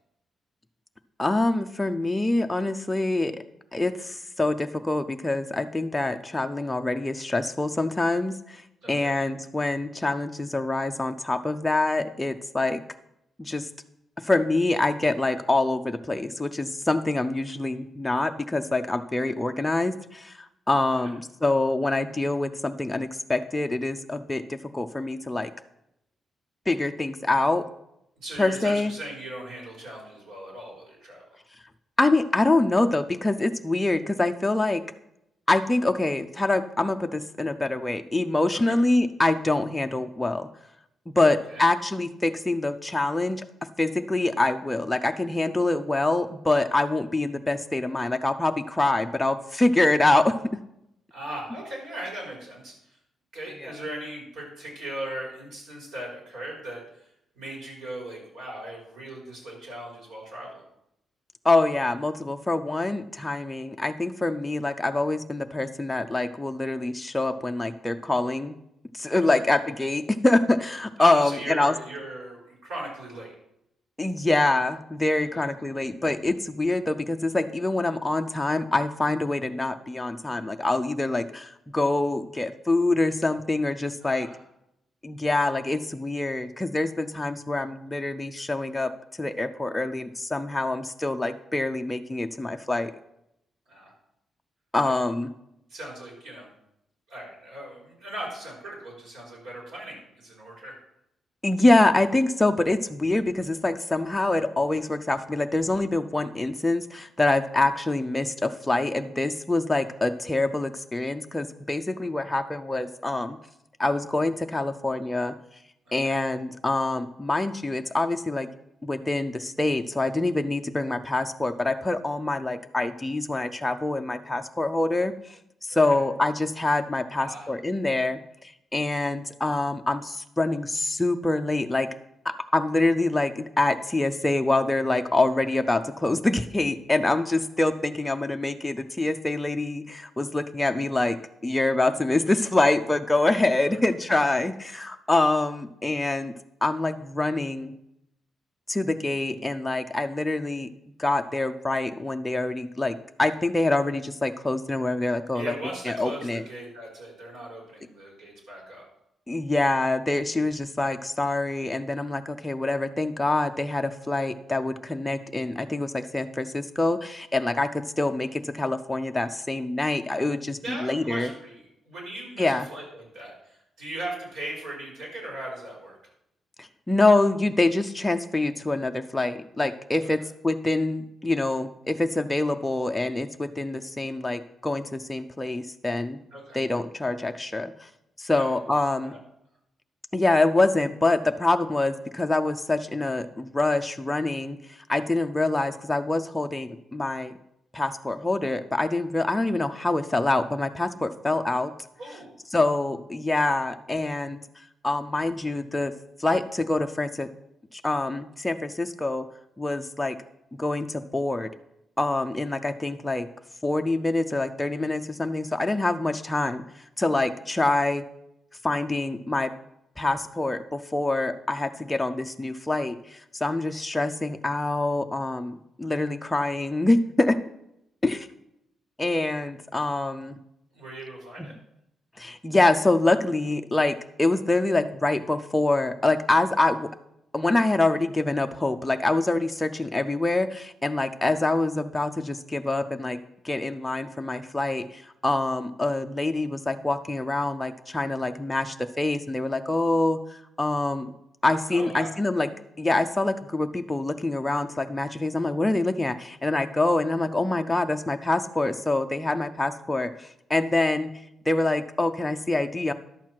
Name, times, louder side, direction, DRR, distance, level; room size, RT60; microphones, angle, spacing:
voice 1, 1.2-3.4 3.7-8.6 8.9-12.8 13.4-13.7 14.2-20.4 20.7-25.5 26.7-27.7 28.4-28.9 32.0-34.8 35.5-40.5 41.1-43.4 43.8-50.4 53.6-53.7 61.4-68.6 68.9-71.7 74.0-84.3 85.0-88.9 89.2-92.9 94.7-95.3 101.4-113.4 113.8-115.3 115.9-118.5 118.8-125.4 125.6-131.9 132.3-141.2 141.4-146.4 146.6-147.7 148.7-150.7 151.0-155.6 155.8-156.4 159.3-171.3 172.4-172.7 176.6-186.2 186.5-187.9 188.2-189.1 190.1-194.6 194.9-197.4 197.7-201.7 202.5-204.4 204.8-205.9 206.2-207.3 207.7-209.3 209.6-210.2 210.6-211.5 212.0-213.3 213.6-216.6 217.0-218.1 218.6-219.5 220.0-227.4 228.0-228.3 229.0-230.4 231.4-231.5 232.2-236.9 237.3-243.2 243.4-251.1 251.4-252.5 252.8-261.1 261.5-262.9, left 2 dB, 10° left, 5 dB, 0.4 m, -25 dB
voice 2, 8.8-9.2 20.9-21.1 28.2-31.2 38.5-38.8 41.2-41.6 51.1-53.0 53.3-57.1 57.3-60.6 69.3-69.4 71.0-73.3 75.3-75.6 84.0-84.4 93.7-93.9 94.8-94.9 95.7-96.5 97.1-100.7 115.8-116.2 125.7-126.0 127.1-127.5 143.6-143.8 155.3-158.9 170.6-176.0 180.0-180.1 186.3-186.6 188.3-188.5 189.0-189.2 202.0-202.3 230.7-231.5 251.7-252.1, right 1 dB, 85° right, -3 dB, 4.8 m, -38 dB
11.0 x 4.5 x 7.4 m, 0.81 s
wide cardioid pair, 170°, 0 cm